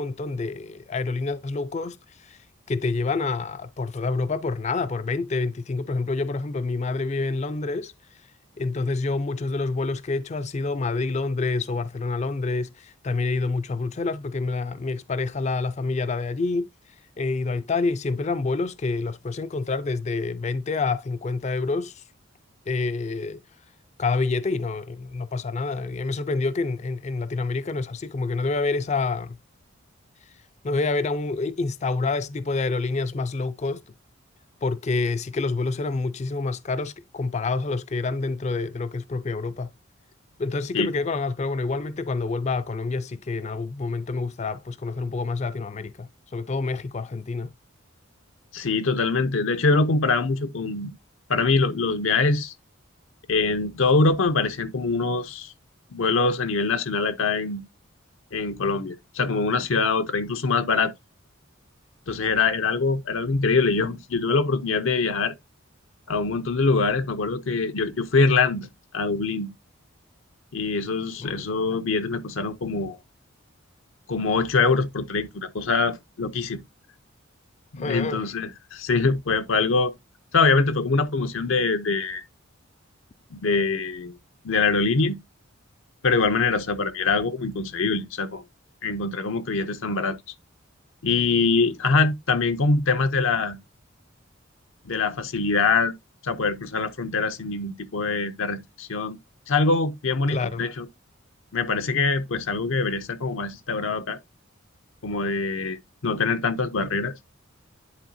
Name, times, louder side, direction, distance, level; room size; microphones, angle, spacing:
voice 1, 0.0-2.4 2.7-7.9 8.6-16.7 17.2-22.0 22.7-23.4 24.0-29.4 30.6-33.8 34.6-39.7 40.4-47.5 71.2-71.4 77.8-78.2 100.3-100.7, left 3 dB, 35° left, 0.4 m, -27 dB
voice 2, 48.5-50.9 51.3-52.5 53.3-55.5 55.9-57.6 58.3-60.9 62.1-65.3 66.1-68.7 68.9-69.5 70.5-73.0 74.1-76.6 77.7-79.9 80.3-82.2 83.3-84.2 84.4-85.2 86.0-88.4 88.8-90.2 91.0-93.6 94.9-95.9 96.2-99.2 99.5-100.9 101.5-104.2 105.0-107.1, left 4 dB, 75° left, 0.6 m, -24 dB
10.5 x 3.9 x 2.6 m
head